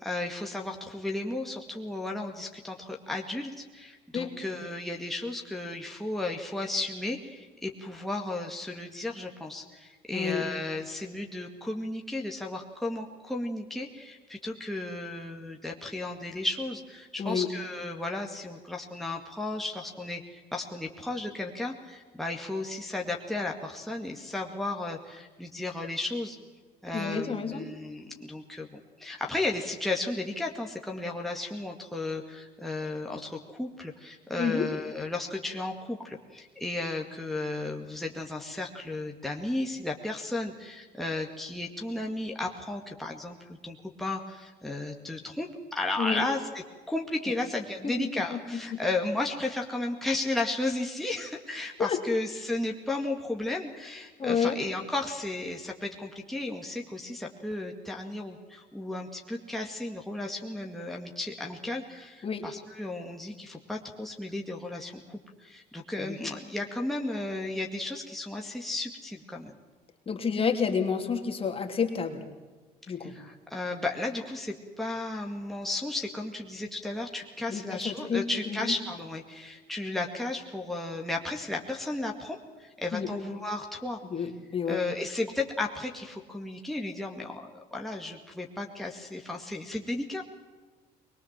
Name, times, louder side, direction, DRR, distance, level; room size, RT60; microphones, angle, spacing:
voice 1, 0.0-26.4 26.8-69.5 73.0-84.3 84.7-90.2, left 2 dB, ahead, 0 dB, 2.2 m, -34 dB
voice 2, 10.1-10.4 17.2-17.5 26.9-27.7 34.4-34.7 46.0-46.2 47.8-48.8 51.8-52.0 54.2-54.6 62.2-62.4 66.0-66.3 70.1-72.2 72.9-73.2 77.5-78.7 82.9-83.1 84.0-84.8, left 6 dB, 35° left, 4 dB, 3.0 m, -30 dB
22.5 x 22.0 x 7.5 m, 1.4 s
cardioid pair, 110°, 17 cm